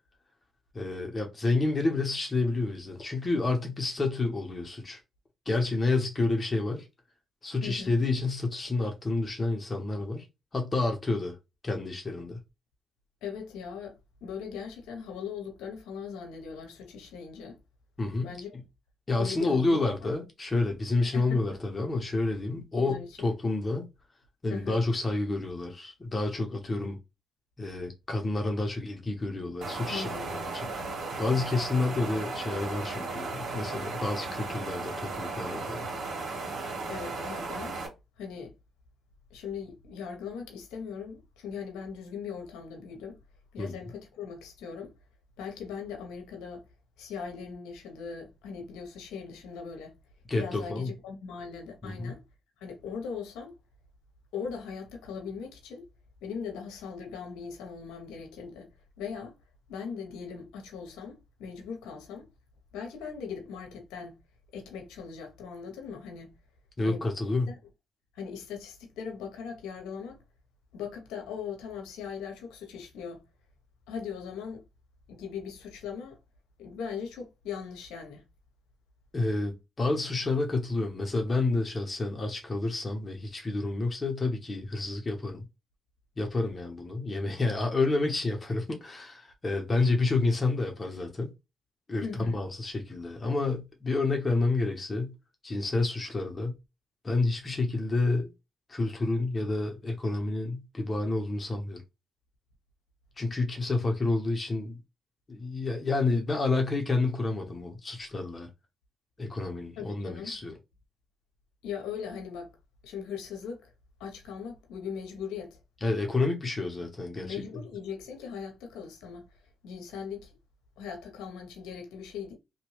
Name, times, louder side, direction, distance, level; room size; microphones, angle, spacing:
voice 1, 0.7-5.0 5.5-6.9 7.4-10.3 10.5-11.4 11.6-12.4 18.0-18.3 19.1-23.9 24.4-27.0 27.6-30.1 30.4-30.7 31.2-35.9 43.6-43.8 50.3-50.9 51.8-52.1 66.8-67.5 79.1-85.4 86.2-91.3 91.9-92.0 92.3-95.1 95.4-96.5 97.0-98.3 98.7-101.8 103.2-104.8 105.3-108.5 109.2-110.5 115.8-117.4, left 3 dB, 40° left, 1.1 m, -29 dB
voice 2, 7.6-8.0 13.2-17.6 18.2-18.6 19.2-20.1 21.0-21.4 22.7-23.3 24.5-24.8 29.9-30.5 36.9-37.8 38.2-38.5 39.3-43.2 43.5-44.9 45.4-46.6 47.0-50.0 50.3-52.2 52.6-53.5 54.3-55.8 56.2-59.4 59.7-62.3 62.7-64.2 64.5-66.4 66.8-67.0 67.5-67.6 68.1-70.2 70.7-73.2 73.9-74.6 75.1-76.2 76.6-78.2 92.0-92.4 109.8-110.3 111.6-112.5 112.8-113.7 114.0-115.6 117.2-120.3 120.8-122.3, left 6 dB, 85° left, 0.9 m, -40 dB
sound 1, 29.6-37.9, right 3 dB, 65° right, 1.7 m, -35 dB
3.0 x 2.6 x 3.1 m
supercardioid pair, 55°, 0 cm